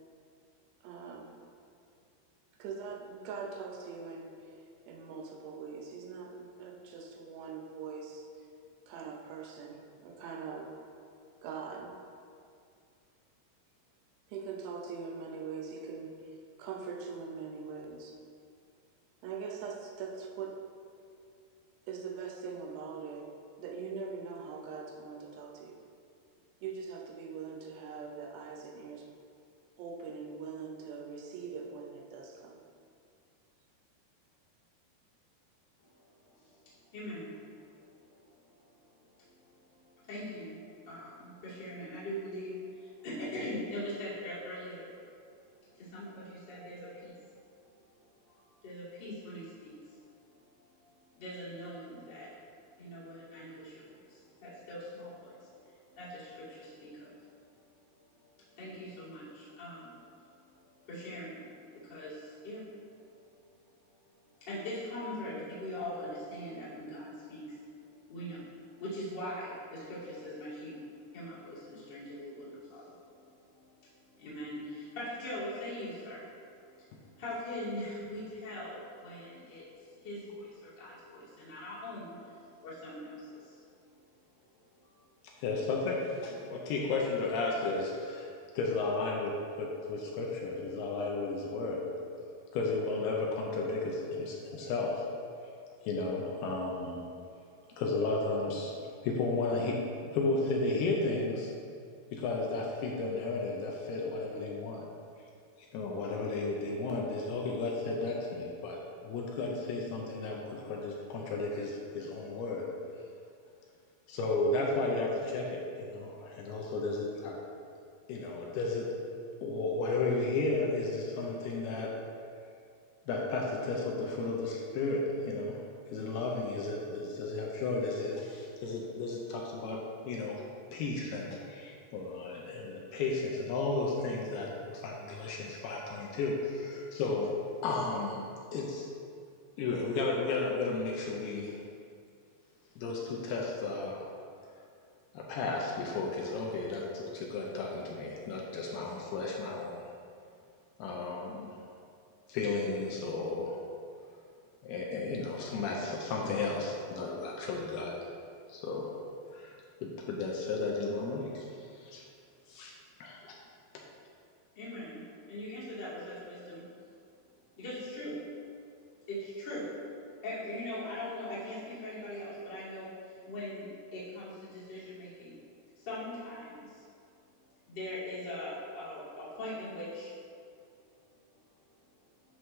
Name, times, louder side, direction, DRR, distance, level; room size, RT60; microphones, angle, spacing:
voice 1, 0.8-1.4 2.6-8.3 8.9-10.7 11.4-12.0 14.3-18.2 19.2-20.7 21.9-23.3 23.6-25.8 26.6-29.1 29.8-32.6, right 5 dB, 85° right, 1 dB, 3.0 m, -42 dB
voice 2, 36.9-37.3 37.6-38.3 38.5-38.6 39.2-39.6 39.9-44.9 45.7-47.2 48.6-50.0 51.2-52.3 52.8-57.3 58.2-60.1 60.7-62.6 62.9-63.2 64.4-67.6 68.1-68.5 68.8-70.8 71.1-76.3 76.6-82.2 82.6-83.6 164.6-166.6 167.6-168.2 169.1-169.7 170.2-175.4 175.8-176.8 177.7-180.1, left 1 dB, 35° left, -9 dB, 2.2 m, -42 dB
voice 3, 85.2-88.3 88.6-91.8 92.5-95.1 95.8-97.0 97.8-99.8 100.1-101.5 102.1-104.9 105.6-112.7 114.1-117.3 118.1-118.9 119.4-121.9 123.1-125.6 125.9-129.8 130.0-130.4 130.7-137.3 137.6-138.2 138.5-138.9 139.6-141.6 142.8-144.1 145.1-149.9 150.8-151.6 152.3-153.6 154.6-158.0 158.5-158.9 159.3-162.0 162.5-162.7 163.0-163.4, left 3 dB, 80° left, -1 dB, 2.7 m, -33 dB
11.0 x 6.6 x 3.2 m, 2.4 s
omnidirectional pair, 4.7 m